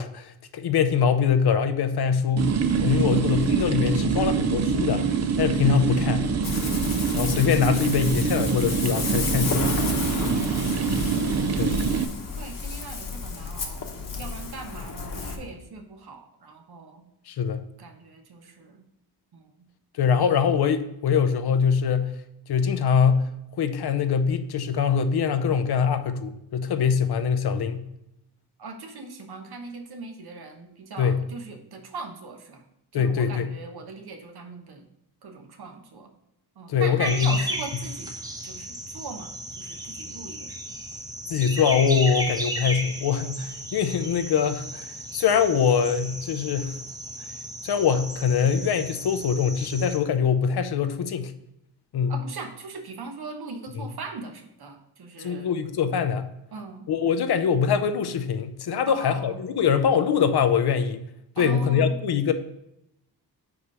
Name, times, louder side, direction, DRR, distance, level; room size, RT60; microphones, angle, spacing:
voice 1, 0.0-5.1 5.4-6.3 7.2-9.7 10.2-10.4 11.6-11.8 17.3-17.6 20.0-22.2 22.5-23.3 23.6-27.9 31.0-31.2 32.9-33.5 36.7-37.4 41.3-46.8 47.6-51.3 51.9-52.2 53.8-53.9 55.2-56.3 56.9-61.0 61.4-62.3, left 7 dB, 70° left, 10 dB, 0.7 m, -23 dB
sound 1, 2.4-12.1, right 6 dB, 40° right, 0.5 m, -25 dB
voice 2, 5.4-5.8 6.6-7.1 10.2-10.6 11.3-11.7 12.0-17.0 17.8-18.8 19.3-19.5 20.2-20.3 28.6-32.7 32.9-34.9 35.2-36.1 36.6-38.1 38.4-40.8 52.1-55.5 56.5-56.9 58.9-59.4 61.4-62.0, right 4 dB, 70° right, 5 dB, 1.0 m, -40 dB
Ocean, 6.4-15.4, left 4 dB, 55° left, 1.1 m, -32 dB
sound 2, 37.0-50.0, right 1 dB, 10° right, 0.8 m, -35 dB
4.9 x 4.9 x 5.4 m, 0.82 s
wide cardioid pair, 105°, 40 cm